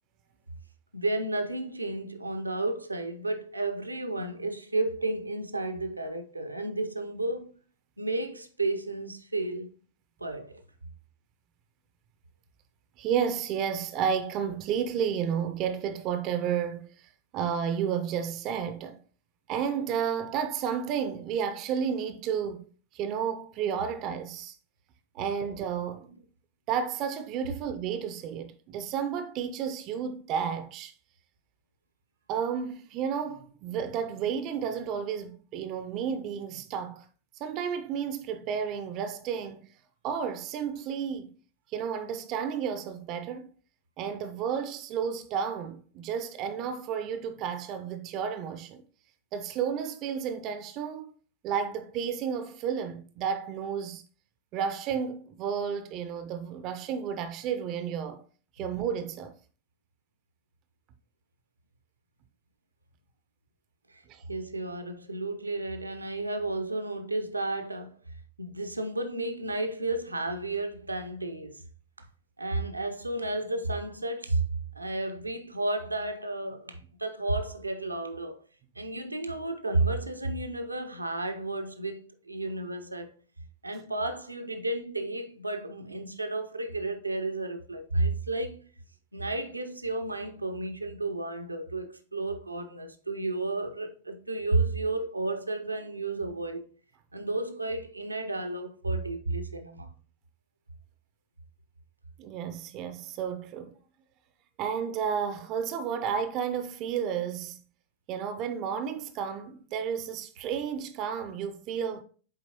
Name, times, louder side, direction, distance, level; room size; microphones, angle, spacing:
voice 1, 0.9-7.5 8.0-9.7 10.2-10.6 26.1-26.2 64.3-68.0 68.4-71.6 72.4-74.4 74.8-78.4 78.8-82.0 82.3-83.1 83.6-88.7 89.1-96.7 97.1-99.9, right 2 dB, 85° right, 0.7 m, -32 dB
voice 2, 13.0-16.9 17.3-19.0 19.5-22.7 22.9-24.5 25.1-26.1 26.7-30.9 32.3-37.1 37.4-39.7 40.0-41.3 41.7-43.5 44.0-48.8 49.3-51.1 51.4-54.0 54.5-58.2 58.6-59.3 64.1-64.2 102.2-103.7 104.6-107.6 108.1-112.0, right 7 dB, 40° right, 0.6 m, -32 dB
7.6 x 4.4 x 2.9 m
figure-of-eight pair, 90°, 0 cm